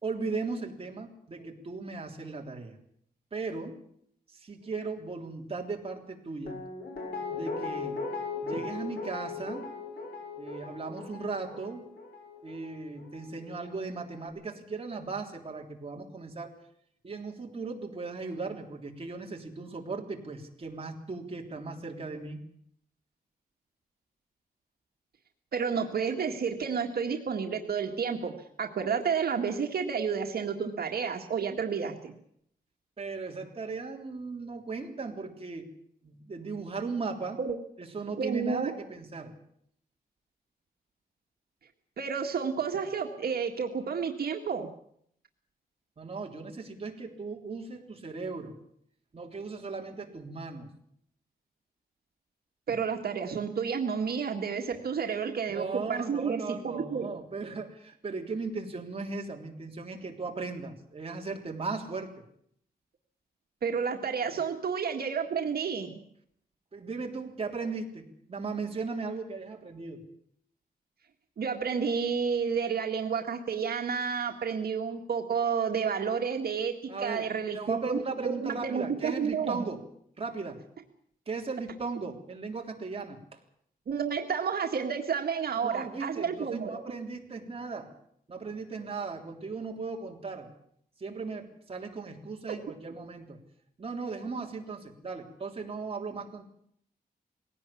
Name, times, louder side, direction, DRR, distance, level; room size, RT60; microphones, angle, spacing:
voice 1, 0.0-2.8 3.3-3.8 4.3-6.6 7.3-8.0 8.4-9.7 10.4-11.9 12.4-16.6 17.0-22.4 33.0-35.7 36.0-37.4 37.8-39.4 46.0-48.6 49.1-50.7 55.1-55.2 55.5-62.2 64.2-64.4 66.7-70.1 76.9-79.8 80.2-80.6 81.3-83.4 85.6-87.9 88.3-90.5 91.0-93.4 93.8-96.4, right 4 dB, 40° right, 1 dB, 3.4 m, -37 dB
Guitar, 6.5-13.5 13.8-13.9, left 4 dB, 80° left, 7.2 m, -38 dB
voice 2, 25.5-28.3 28.6-32.1 37.4-37.6 38.2-38.7 42.0-44.7 52.7-57.2 63.6-66.0 71.4-78.0 78.2-79.6 83.9-86.8 92.5-92.6, right 6 dB, 75° right, 3 dB, 1.9 m, -30 dB
20.5 x 17.5 x 8.5 m, 0.69 s
wide cardioid pair, 130°, 16 cm